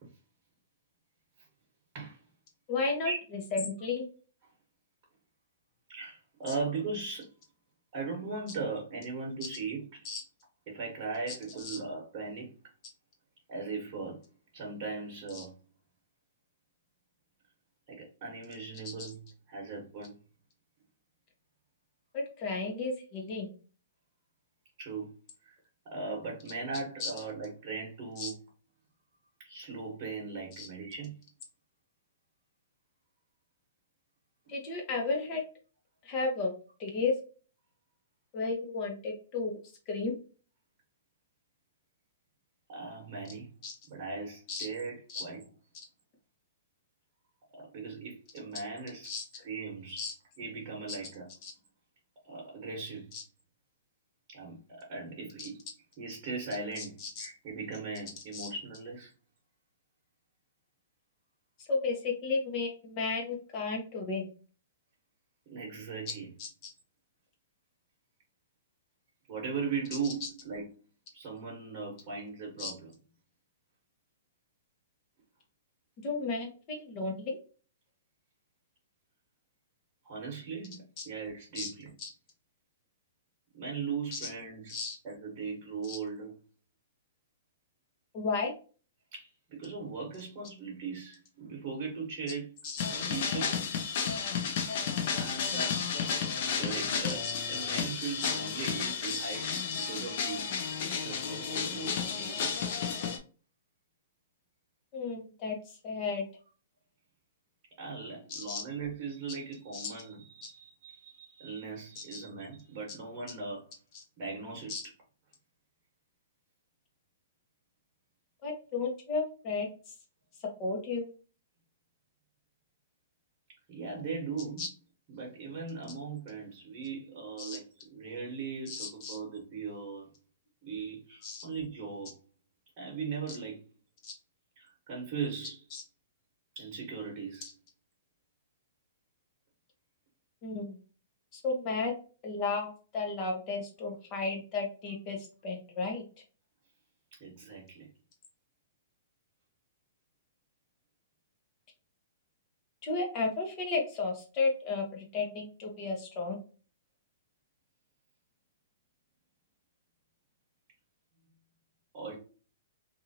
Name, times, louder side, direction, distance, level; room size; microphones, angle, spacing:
voice 1, 2.7-3.1 3.5-4.0 10.0-10.2 11.6-11.8 15.3-15.4 19.0-19.1 22.1-23.5 27.0-27.1 28.2-28.3 30.6-30.7 34.5-35.4 36.0-36.5 36.8-37.1 38.3-39.5 39.9-40.1 43.6-43.7 44.5-44.7 45.1-45.2 49.0-49.2 50.0-50.1 51.4-51.5 53.1-53.2 55.4-55.5 56.8-57.3 58.3-58.5 61.7-64.3 66.4-66.5 72.6-72.7 76.0-77.4 81.0-81.1 81.5-81.7 82.0-82.1 84.1-84.3 84.7-85.0 85.8-86.0 88.1-88.5 92.6-92.8 95.7-95.8 97.2-97.3 98.2-98.3 99.1-99.9 102.7-102.8 104.9-106.3 108.3-108.6 109.7-109.9 112.0-112.2 114.7-114.8 118.4-119.7 120.6-121.1 124.6-124.7 127.4-127.6 128.7-129.2 131.2-131.4 134.0-134.1 135.7-135.8 140.4-140.8 141.3-141.9 142.2-146.0 152.8-156.4, left 3 dB, 30° left, 1.0 m, -33 dB
voice 2, 5.9-7.3 7.9-10.1 10.7-12.5 13.5-14.2 14.5-15.5 17.9-20.1 24.8-25.1 25.4-25.5 25.8-28.3 29.4-31.1 34.5-34.6 42.7-43.5 43.9-45.4 47.5-49.1 49.4-50.1 50.4-51.3 52.2-53.1 54.3-55.6 56.0-59.1 65.5-66.3 69.3-70.7 71.1-72.9 80.0-81.9 83.5-84.7 85.0-86.3 89.1-92.6 92.9-93.6 95.1-95.8 96.5-100.8 101.0-102.5 107.8-113.7 114.2-114.7 123.7-124.7 125.1-130.0 130.6-132.1 132.8-133.6 134.6-135.6 136.5-137.5 147.2-147.9 161.9-162.2, right 4 dB, 35° right, 1.3 m, -39 dB
sound 1, 92.8-103.2, left 6 dB, 50° left, 0.6 m, -32 dB
3.0 x 2.6 x 2.7 m
hypercardioid pair, 155°, 0 cm